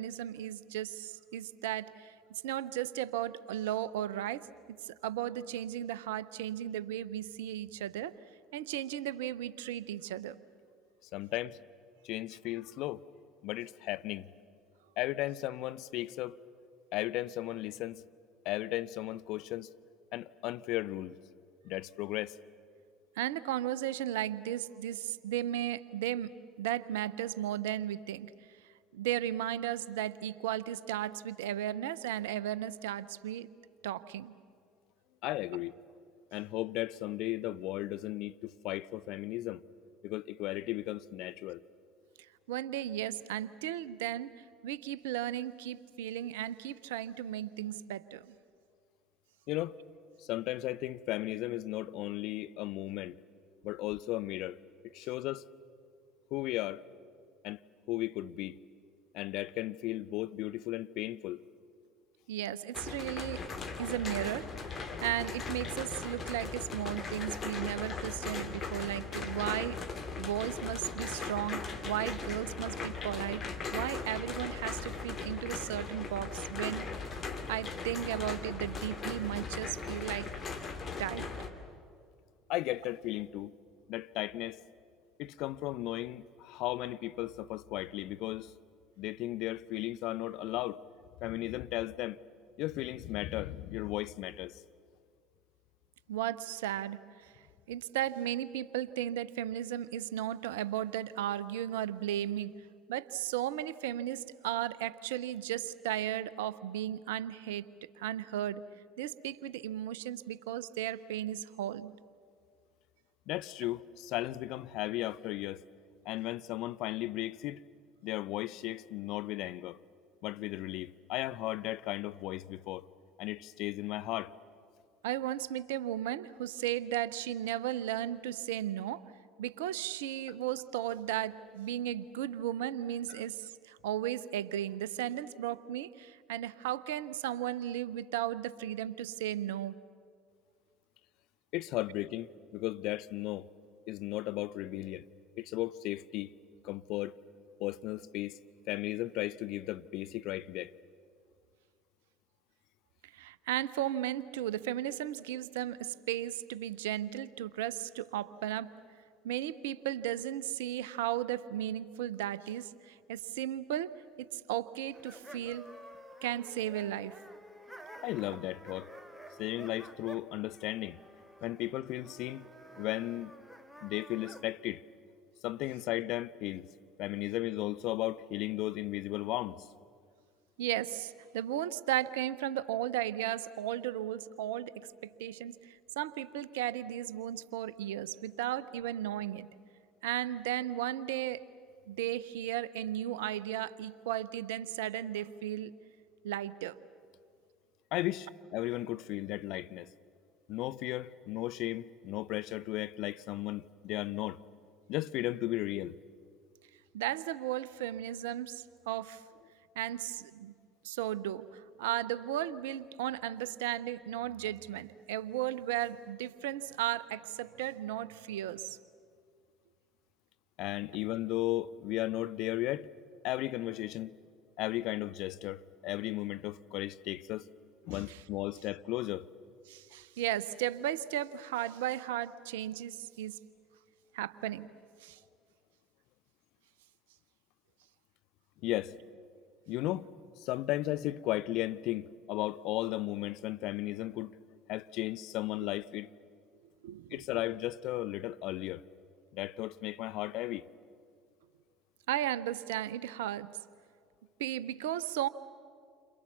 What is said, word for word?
feminism is just is that it's not just about a law or rights. It's about the changing the heart, changing the way we see each other, and changing the way we treat each other. Sometimes change feels slow, but it's happening. Every time someone speaks up, every time someone listens, every time someone questions an unfair rules, that's progress. And a conversation like this this they may they that matters more than we think. They remind us that equality starts with awareness, and awareness starts with talking. I agree and hope that someday the world doesn't need to fight for feminism because equality becomes natural. One day, yes. Until then, we keep learning, keep feeling, and keep trying to make things better. You know, sometimes I think feminism is not only a movement but also a mirror. It shows us who we are and who we could be, and that can feel both beautiful and painful. Yes, it's really is a mirror, and it makes us look like a small things we never questioned before, like why boys must be strong, why girls must be polite, why everyone has to fit into a certain box. When I think about it, the deeply might just feel like tight. I get that feeling too. That tightness, it's come from knowing how many people suffer quietly because they think their feelings are not allowed. Feminism tells them your feelings matter, your voice matters. What's sad? It's that many people think that feminism is not about that arguing or blaming, but so many feminists are actually just tired of being unhate, unheard. They speak with emotions because their pain is held. That's true. Silence becomes heavy after years, and when someone finally breaks it, their voice shakes not with anger, but with relief. I have heard that kind of voice before, and it stays in my heart. I once met a woman who said that she never learned to say no because she was taught that being a good woman means is always agreeing. The sentence broke me, and how can someone live without the freedom to say no? It's heartbreaking because that's no is not about rebellion. It's about safety, comfort, personal space. Feminism tries to give the basic right back. And for men too, the feminism gives them a space to be gentle, to rest, to open up. Many people doesn't see how the meaningful that is. A simple, it's okay to feel can save a life. I love that thought. Saving lives through understanding. When people feel seen, when they feel respected, something inside them heals. Feminism is also about healing those invisible wounds. Yes, the wounds that came from the old ideas, old rules, old expectations. Some people carry these wounds for years without even knowing it. And then one day they hear a new idea, equality, then sudden they feel lighter. I wish everyone could feel that lightness. No fear, no shame, no pressure to act like someone they are not. Just freedom to be real. That's the world feminisms of and s- so do. Uh, the world built on understanding, not judgment. A world where difference are accepted, not fears. And even though we are not there yet, every conversation, every kind of gesture, every moment of courage takes us one small step closer. Yes, step by step, heart by heart, changes is happening. Yes, you know, sometimes I sit quietly and think about all the moments when feminism could have changed someone's life. It it's arrived just a little earlier. That thoughts make my heart heavy. I understand it hurts Be- because so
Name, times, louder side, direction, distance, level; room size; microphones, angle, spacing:
voice 1, 0.0-2.1 2.4-4.5 4.8-8.2 8.5-10.4 23.2-28.3 28.9-33.5 33.8-34.3 42.5-48.3 62.3-63.4 63.8-69.8 70.2-73.5 73.7-76.9 77.1-77.2 77.5-80.3 81.0-81.3 96.1-97.3 97.7-102.5 102.9-107.7 108.0-108.6 109.0-111.9 125.0-129.0 129.4-139.7 153.1-158.7 159.2-165.7 166.2-167.2 180.6-189.5 190.0-191.4 191.9-195.7 196.2-196.8 206.9-209.2 209.8-210.5 210.8-218.8 228.1-228.2 229.7-233.4 234.1-234.7 235.0-235.2 245.6-245.7 246.8-247.2 252.1-253.5 254.4-255.3, right 12 dB, 70° right, 0.7 m, -35 dB
voice 2, 11.1-11.6 12.0-13.0 13.4-14.2 15.0-16.4 16.9-18.0 18.4-19.7 20.1-21.2 21.6-22.4 35.2-35.7 36.3-39.6 40.0-41.6 49.5-49.8 50.2-53.2 53.6-54.6 54.9-55.4 56.3-56.8 57.4-57.6 57.9-58.6 59.1-61.4 82.5-83.5 83.9-84.6 85.2-88.5 89.0-90.8 91.2-92.2 92.6-94.6 113.3-115.6 116.1-117.6 118.0-119.8 120.2-122.9 123.2-124.3 133.1-133.2 141.5-143.5 143.9-145.1 145.4-146.3 146.6-147.2 147.6-148.4 148.7-150.7 168.0-168.9 169.4-171.0 171.4-172.5 172.8-173.3 173.8-174.8 175.4-176.7 177.0-179.7 197.9-199.9 200.5-204.4 204.9-206.0 220.6-222.9 223.2-224.2 224.6-227.4 227.8-229.3 238.6-239.0 239.7-240.1 240.4-244.4 244.7-246.1 247.1-248.8 249.3-250.7, left 16 dB, 55° left, 0.6 m, -35 dB
sound 1, 62.7-81.5, left 4 dB, 30° left, 2.9 m, -39 dB
sound 2, 164.9-174.5, right 1 dB, 5° right, 1.4 m, -51 dB
29.5 x 27.0 x 7.1 m
figure-of-eight pair, 60°, 0 cm